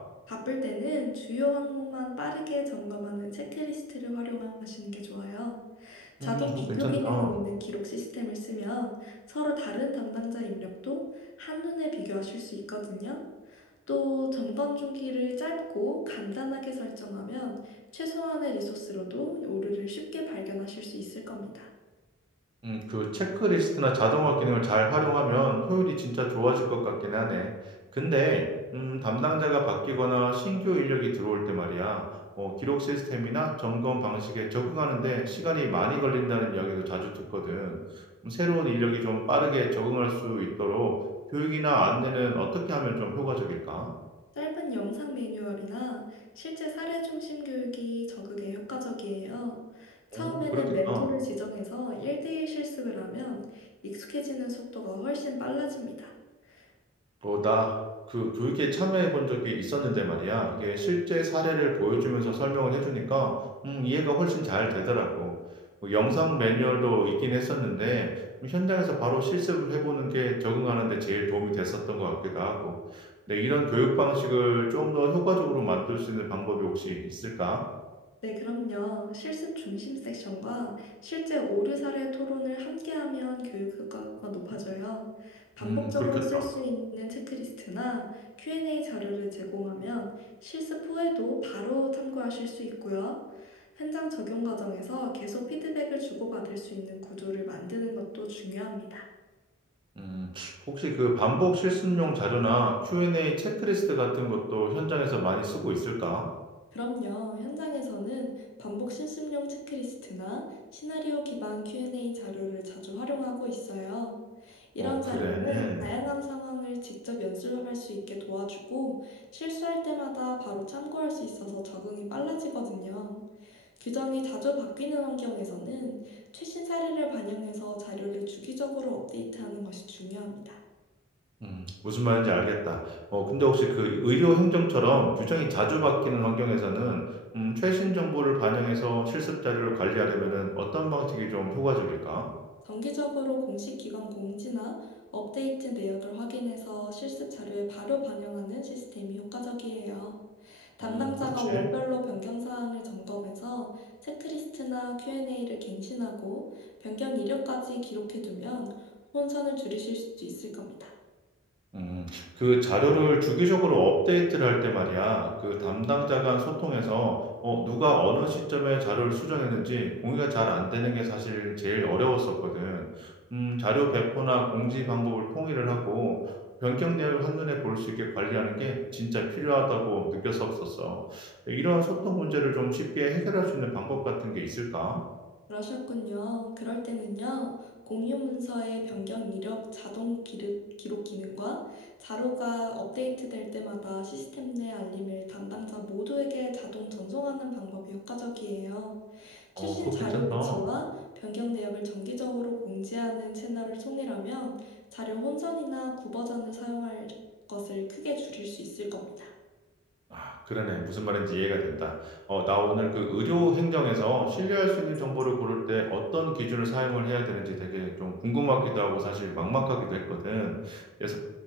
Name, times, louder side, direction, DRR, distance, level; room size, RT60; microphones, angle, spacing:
voice 1, 0.3-13.2 13.5-21.7 44.4-56.1 56.5-56.7 78.2-93.2 93.4-99.1 106.7-108.3 108.6-110.4 110.7-114.2 114.4-130.6 142.7-158.9 159.1-160.9 185.5-200.9 201.2-207.1 207.5-209.3, left 2 dB, 70° left, 1 dB, 0.6 m, -34 dB
voice 2, 6.2-7.4 22.6-27.5 27.9-28.4 28.7-32.0 32.4-40.9 41.3-43.9 50.1-51.1 57.2-57.8 58.1-63.3 63.6-65.3 65.8-77.6 85.6-86.4 100.0-106.3 114.8-114.9 115.2-115.9 131.4-142.3 150.8-151.7 161.7-167.2 167.4-176.3 176.6-185.0 199.6-199.8 200.1-200.6 210.1-221.2, right 1 dB, 25° right, 2 dB, 0.4 m, -27 dB
4.1 x 2.8 x 2.7 m, 1.2 s
head